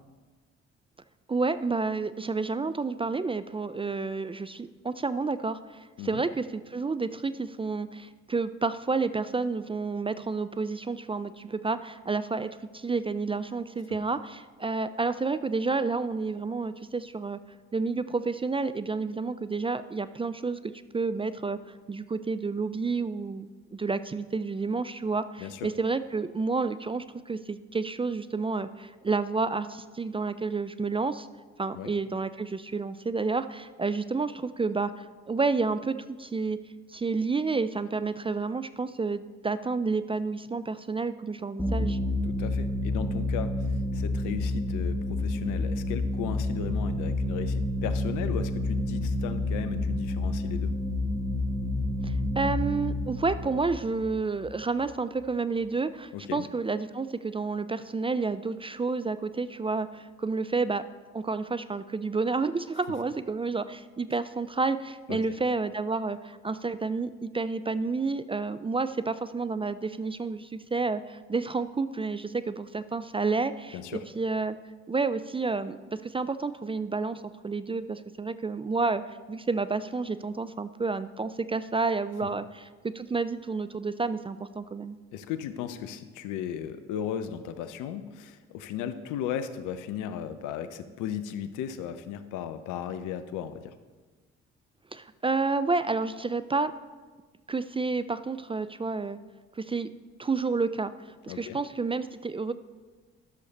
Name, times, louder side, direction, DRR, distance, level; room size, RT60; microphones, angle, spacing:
voice 1, 1.3-17.4 17.7-20.6 20.9-21.6 21.9-31.3 31.6-36.6 36.9-42.0 52.0-60.8 61.1-74.6 74.9-82.7 82.9-85.0 94.9-96.7 97.5-99.2 99.6-99.9 100.2-102.5, right 4 dB, 15° right, 13 dB, 0.4 m, -30 dB
voice 2, 25.4-25.7 31.7-31.9 42.2-50.7 56.1-56.5 65.1-65.2 73.7-74.0 82.2-82.3 85.1-93.7 101.3-101.6, left 9 dB, 70° left, 11 dB, 0.7 m, -36 dB
sound 1, 41.6-54.9, left 1 dB, 5° left, 1.9 m, -29 dB
12.5 x 6.5 x 4.1 m, 1.4 s
hypercardioid pair, 45°, 32 cm